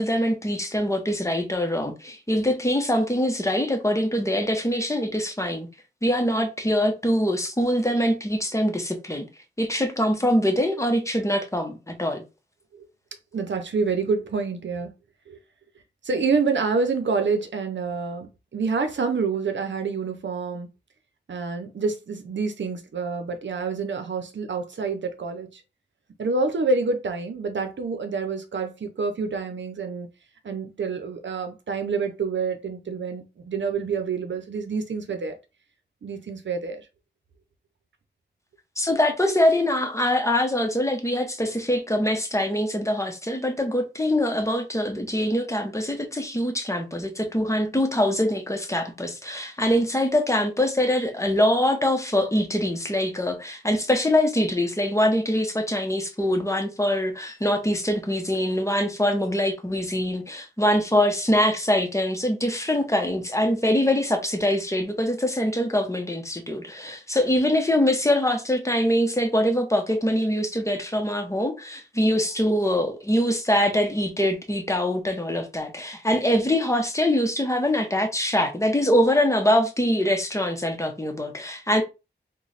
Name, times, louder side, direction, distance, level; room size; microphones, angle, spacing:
voice 1, 0.0-5.7 6.0-9.3 9.6-12.2 38.8-81.8, left 1 dB, 15° left, 0.8 m, -23 dB
voice 2, 13.3-14.9 15.3-15.4 16.0-20.7 21.3-25.6 26.2-30.1 30.4-35.4 36.0-36.9, right 4 dB, 80° right, 0.7 m, -27 dB
3.0 x 2.2 x 4.0 m
wide cardioid pair, 55°, 19 cm